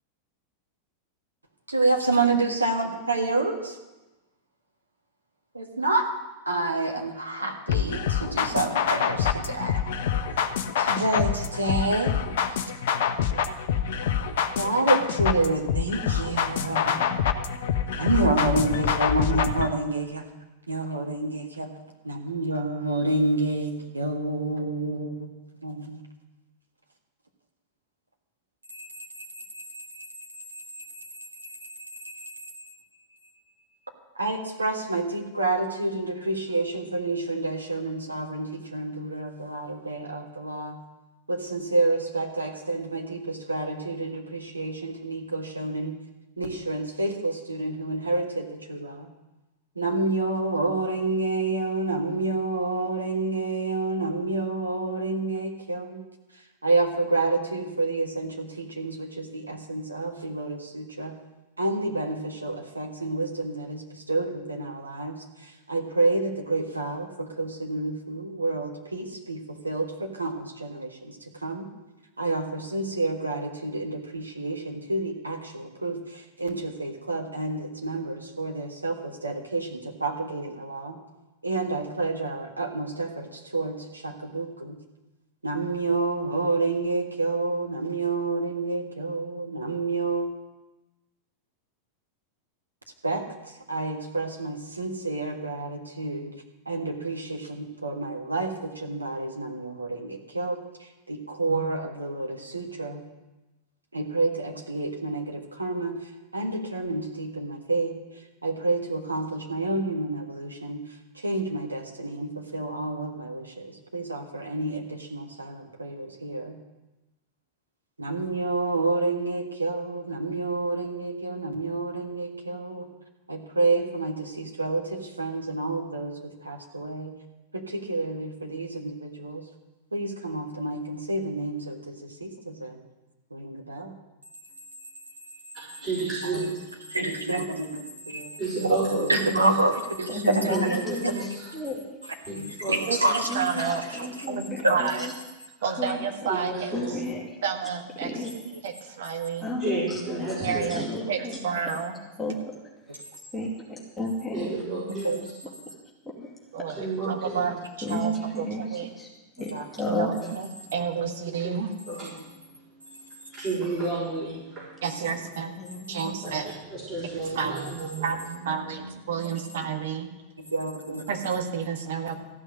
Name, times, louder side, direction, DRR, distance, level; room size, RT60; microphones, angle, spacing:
voice 1, 1.7-3.8 5.5-6.1 6.4-9.8 10.3-10.4 10.8-12.1 12.5-12.6 14.6-17.0 17.9-20.2 20.7-21.7 22.0-25.2 25.6-26.0 28.7-30.1 30.5-32.6 34.1-40.8 41.3-45.9 46.4-49.1 49.7-56.1 56.6-61.1 61.6-71.2 71.4-71.7 72.2-81.0 81.4-84.8 85.4-90.3 93.0-93.2 93.7-96.3 96.6-103.0 103.9-105.9 106.3-108.0 108.4-110.8 111.1-116.6 118.0-122.8 123.3-127.1 127.5-129.4 129.9-132.8 133.3-133.9 136.3-136.4 136.9-138.8 139.1-140.8 142.7-144.1 144.6-144.7 155.0-155.2 159.5-159.6 162.0-162.1 170.4-171.0, right 2 dB, 80° right, 2 dB, 1.6 m, -28 dB
sound 1, 7.7-19.7, left 8 dB, 55° left, 0.7 m, -26 dB
voice 2, 135.5-137.0 138.4-139.0 140.5-141.5 142.3-143.1 145.6-145.8 146.3-147.0 149.6-150.7 151.3-151.4 154.3-155.3 156.8-157.6 161.3-161.5 161.9-164.8 166.2-167.9, right 3 dB, 30° right, -7 dB, 5.8 m, -32 dB
voice 3, 140.1-142.1 142.9-145.1 145.8-146.3 146.7-147.4 148.0-148.3 149.4-151.4 152.2-152.5 153.3-153.5 154.0-154.5 156.2-156.3 156.6-156.7 157.8-159.1 159.3-160.1 165.0-165.2 165.6-166.2, left 1 dB, 10° left, -2 dB, 2.5 m, -33 dB
voice 4, 143.3-143.8 144.3-145.1 145.6-146.7 147.4-148.1 148.6-149.5 150.4-151.9 156.5-158.9 159.9-161.7 164.8-165.5 165.9-166.5 167.0-170.1 171.1-172.1, right 6 dB, 60° right, 4 dB, 1.6 m, -30 dB
14.0 x 6.3 x 9.9 m, 1.1 s
figure-of-eight pair, 90°, 0 cm